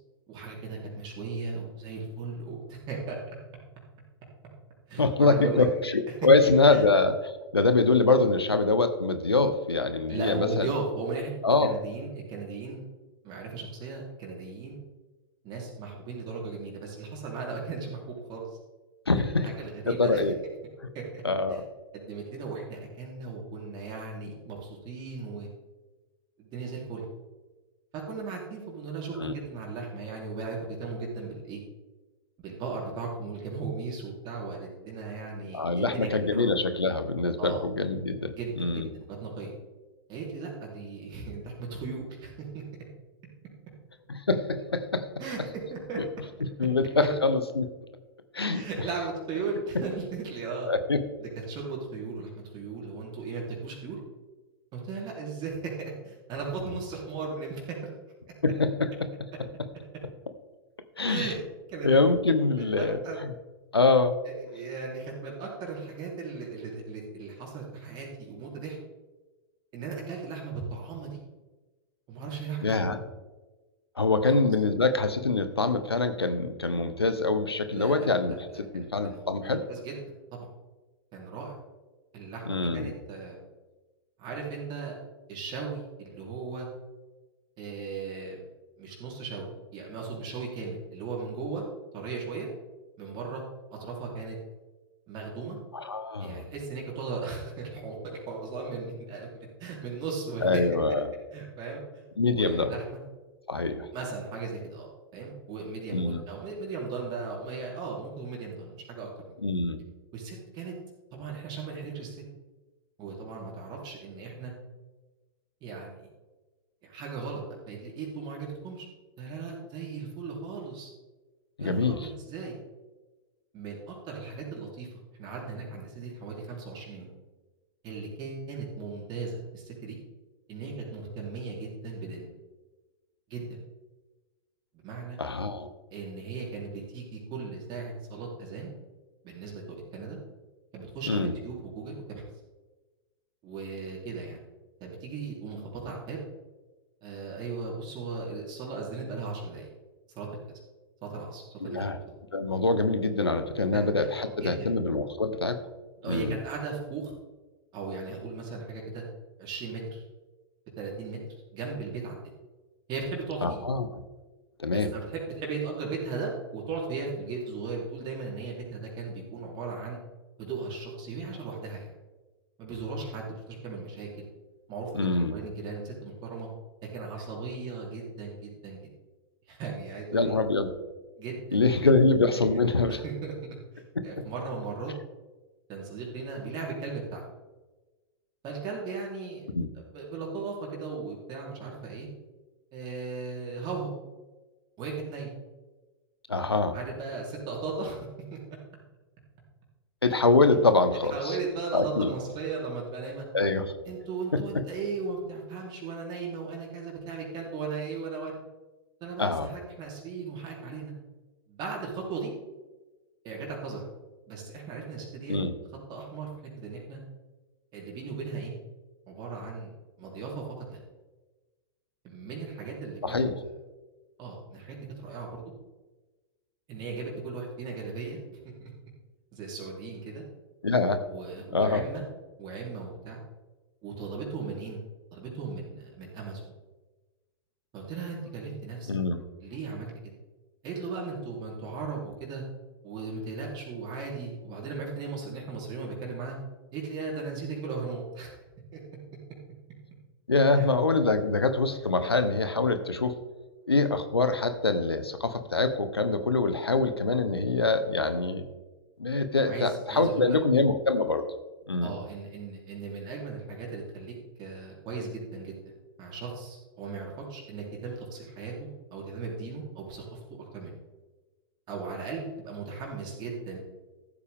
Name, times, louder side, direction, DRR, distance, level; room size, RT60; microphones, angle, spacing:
voice 1, 0.3-3.2 4.9-5.7 6.7-6.8 10.1-11.3 11.6-12.8 13.2-14.8 15.4-18.5 19.2-19.3 19.6-20.2 20.9-21.2 21.5-21.6 21.9-25.5 26.4-27.0 27.9-31.6 32.4-36.5 37.4-37.6 38.3-39.5 40.1-42.6 45.2-46.0 48.5-50.7 51.2-54.0 54.7-57.8 61.1-61.4 61.7-61.9 62.6-63.2 64.2-68.8 69.7-71.2 72.1-73.0 74.3-74.4 77.7-80.0 80.3-80.5 81.1-81.6 82.1-83.4 84.2-85.0 85.3-86.7 87.6-88.4 88.8-91.6 91.9-92.5 93.0-93.4 93.7-94.4 95.1-95.6 96.2-99.3 99.6-100.6 101.3-102.0 102.3-103.0 103.9-104.9 105.1-109.1 110.1-110.7 111.1-112.2 113.0-114.5 115.6-116.1 116.8-118.9 119.2-120.9 121.6-122.5 123.5-124.9 125.2-127.1 127.8-130.0 130.5-132.2 133.3-133.6 134.7-135.2 135.9-138.7 139.2-140.2 140.7-142.2 143.4-144.4 144.8-146.2 147.0-149.7 150.1-150.3 151.0-152.0 154.4-154.7 156.0-157.1 157.7-159.0 159.4-160.0 160.8-161.2 161.5-162.2 162.9-163.6 164.7-170.0 170.4-171.9 172.6-174.2 174.7-176.5 176.9-178.8 179.5-180.4 181.2-181.6 183.0-183.3 183.7-184.9 185.7-187.2 188.4-189.5 189.9-192.1 192.7-193.9 194.8-195.3 196.7-198.0 198.3-198.4 201.1-203.3 203.8-208.4 209.0-210.9 211.5-212.3 213.2-213.8 214.3-215.4 215.9-216.3 216.6-217.0 217.7-218.5 219.1-219.7 220.0-220.4 220.7-220.8 222.0-223.2 224.2-225.5 226.7-228.2 228.6-228.7 229.3-230.2 231.1-232.0 232.4-233.2 233.8-234.8 235.1-236.5 237.7-238.9 239.4-240.1 240.6-242.4 242.8-246.4 246.7-248.3 248.7-249.0 250.5-250.7 259.4-260.4 261.8-265.7 266.0-270.8 271.7-273.6, right 4 dB, 35° right, -2 dB, 3.7 m, -37 dB
voice 2, 5.0-10.7 11.4-11.7 19.1-19.5 19.9-20.4 21.2-21.6 29.1-29.3 35.5-38.9 44.1-45.1 46.0-46.1 46.6-47.7 48.3-48.6 50.7-51.1 58.4-59.1 61.0-61.3 61.8-63.3 63.7-64.2 72.6-73.0 74.0-79.6 82.5-82.9 95.7-96.4 100.4-101.1 102.2-102.7 103.5-103.9 105.9-106.2 109.4-109.8 121.6-122.0 135.2-135.7 141.1-141.3 151.6-152.0 152.3-155.6 156.1-156.4 163.4-163.9 164.6-164.9 174.9-175.3 180.1-180.7 181.5-183.0 184.0-184.1 189.5-189.7 196.3-196.8 200.0-201.4 201.7-202.1 203.3-203.6 204.3-204.7 209.2-209.5 215.3-215.5 223.0-223.3 230.6-231.0 231.5-231.8 238.9-239.2 250.3-253.1 253.7-258.5 259.0-261.2 261.7-261.9, left 3 dB, 85° left, 10 dB, 0.9 m, -25 dB
14.5 x 8.3 x 3.6 m, 1.2 s
figure-of-eight pair, 100°, 13 cm